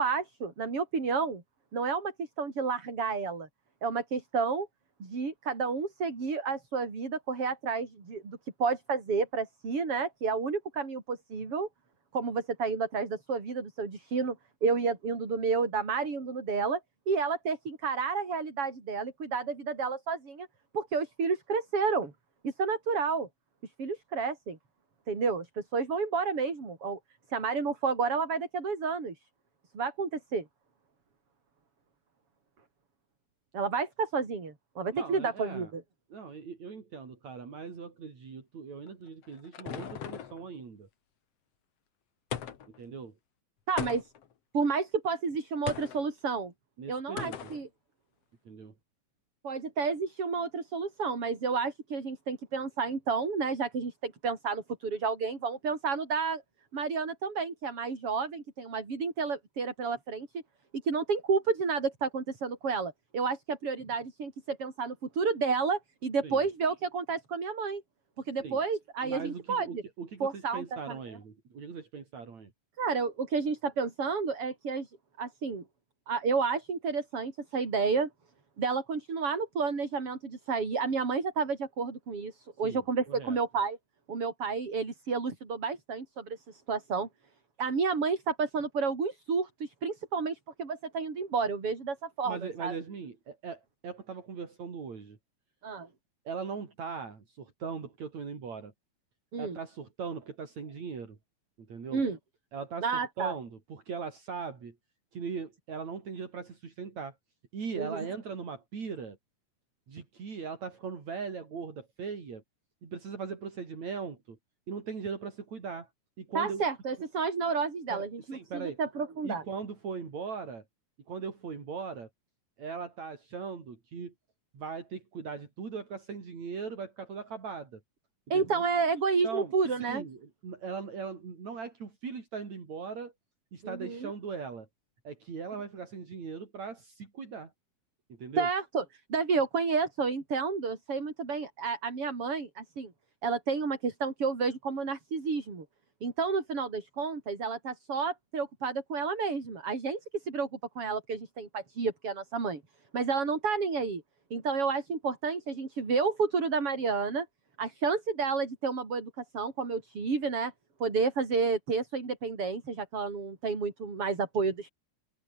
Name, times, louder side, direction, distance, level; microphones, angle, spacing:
voice 1, 0.0-1.4 1.7-3.5 3.8-4.7 5.0-11.7 12.1-14.4 14.6-16.8 17.1-20.5 20.7-22.1 22.4-23.3 23.8-24.6 25.1-25.5 25.7-27.0 27.3-29.1 29.7-30.5 33.5-35.8 43.7-44.0 44.5-46.5 46.9-47.7 49.4-56.4 56.7-60.3 60.8-67.8 68.3-69.8 70.2-71.0 72.8-74.9 75.2-75.6 76.1-78.1 78.6-83.8 84.1-87.1 87.6-92.7 95.6-95.9 99.3-99.6 101.9-102.2 102.8-103.3 107.8-108.1 116.4-119.4 128.3-130.1 133.6-134.1 138.4-138.8 139.1-142.9 143.2-145.7 146.0-150.5 150.8-152.6 152.9-154.0 154.3-157.3 157.6-160.5 160.8-164.7, right 5 dB, 45° right, 5.3 m, -31 dB
voice 2, 34.9-35.7 36.1-40.9 42.8-43.1 46.8-47.5 48.5-48.7 66.2-66.4 68.4-68.6 69.0-72.5 82.6-83.4 92.2-95.2 96.3-98.7 99.4-101.2 101.6-102.0 102.5-102.9 103.2-104.8 105.1-107.2 107.5-109.2 109.9-112.4 112.8-114.4 114.7-115.9 116.2-116.6 117.9-118.1 118.3-118.8 119.2-120.6 121.1-122.1 122.6-124.1 124.5-127.8 128.3-128.6 129.2-129.5 129.8-133.1 133.5-134.7 135.0-137.5 138.2-138.5, right 5 dB, 60° right, 5.1 m, -39 dB
sound 1, 38.9-40.4 42.3-42.8 43.8-44.3 45.7-46.0 47.2-47.6, left 8 dB, 55° left, 2.7 m, -38 dB
omnidirectional pair, 3.5 m